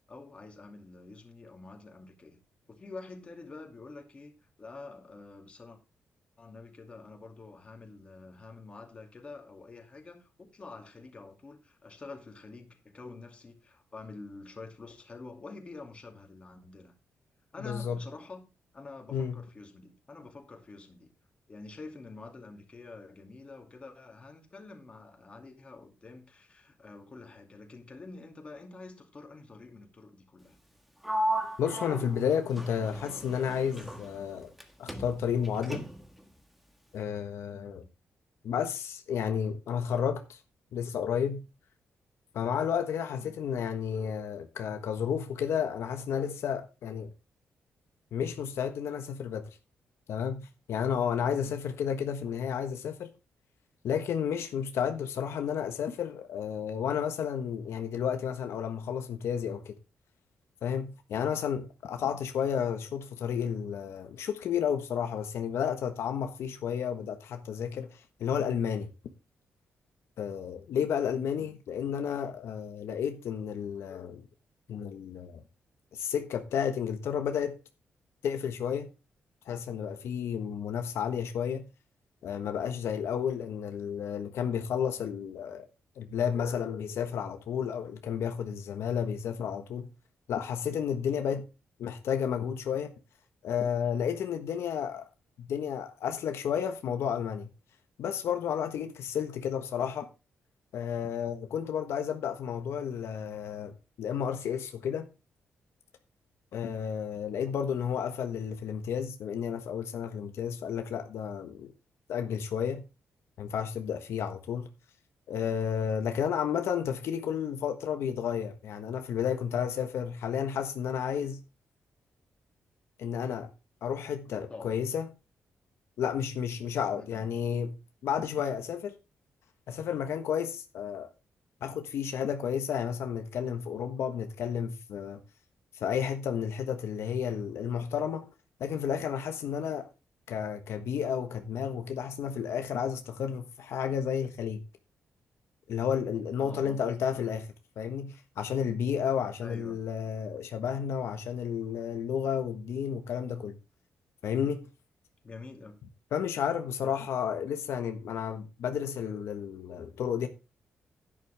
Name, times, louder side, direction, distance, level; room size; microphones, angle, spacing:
voice 1, 0.1-2.4 2.7-5.8 6.4-16.9 17.5-18.4 18.7-21.1 21.5-30.6 37.5-37.9 43.1-43.3 51.2-51.5 62.1-62.2 71.1-71.5 124.5-124.7 126.9-127.2 146.4-146.8 147.1-147.4 149.4-149.8 155.2-155.8 156.8-156.9, left 3 dB, 25° left, 2.5 m, -47 dB
voice 2, 17.6-18.0 19.1-19.4 31.6-34.5 34.8-35.8 36.9-37.8 38.4-40.4 40.7-41.4 42.3-47.1 48.1-49.4 50.1-53.1 53.8-59.7 60.6-68.9 70.2-74.2 74.7-75.4 75.9-77.6 78.2-78.9 79.5-81.7 82.2-85.7 86.0-89.9 90.3-91.4 91.8-92.9 93.4-95.0 95.4-97.5 98.0-100.1 100.7-105.1 106.5-111.7 112.1-112.8 113.4-114.7 115.3-121.4 123.0-123.5 123.8-125.1 126.0-127.8 128.0-128.9 129.7-131.1 131.6-135.2 135.8-138.3 138.6-139.9 140.3-144.6 145.7-147.4 147.8-153.6 154.2-154.7 156.1-160.3, left 8 dB, 80° left, 1.3 m, -32 dB
Sliding door, 31.0-34.6 34.9-36.2, right 1 dB, ahead, 1.6 m, -35 dB
11.0 x 10.5 x 3.5 m
wide cardioid pair, 155°, 4 cm